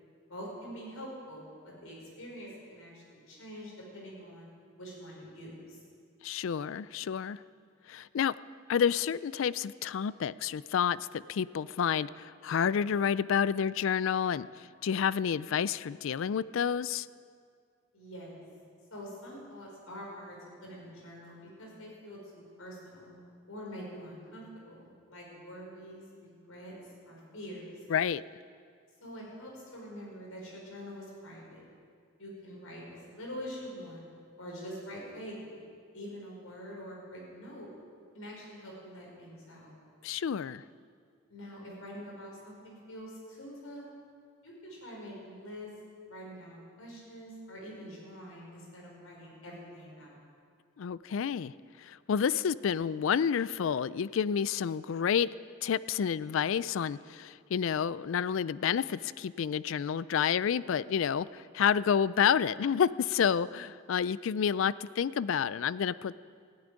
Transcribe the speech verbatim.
Both can be helpful, but the experience can actually change depending on which one you use. Sure, sure. Now, are there certain types of topics or thoughts that people find harder to write about in their journal? And do you have any advice for dealing with those? Yes. So some thoughts are hard to put in a journal because they feel too personal or make you uncomfortable, like worries, regrets, or fears. Right. So it helps to remember that your journal is private. You can write as little as you want or just write vaguely. Even a word or a quick note can actually help you let things out. Sure. Now, if writing about something feels too tough, you can try making lists, writing down questions, or even drawing instead of writing everything out. Okay. Well, this has been wonderful. You've given me some great tips and advice on, you know, not only the benefits of keeping a journal diary, but, you know, how to go about it. so uh, you've given me a lot to think about, and I'm going to put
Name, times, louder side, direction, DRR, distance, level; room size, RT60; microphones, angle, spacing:
voice 1, 0.3-4.5 4.8-5.8 17.9-18.4 18.9-23.1 23.5-26.7 27.1-27.7 29.0-31.6 32.2-34.0 34.4-35.6 35.9-37.7 38.1-39.8 41.3-43.8 44.4-45.7 46.1-50.2, equal, 85° left, -2 dB, 5.3 m, -45 dB
voice 2, 6.2-7.4 7.9-8.3 8.7-17.1 27.9-28.2 40.0-40.6 50.8-51.5 51.8-55.3 55.6-66.1, left 7 dB, 70° left, 18 dB, 0.3 m, -29 dB
15.5 x 8.8 x 9.5 m, 2.1 s
head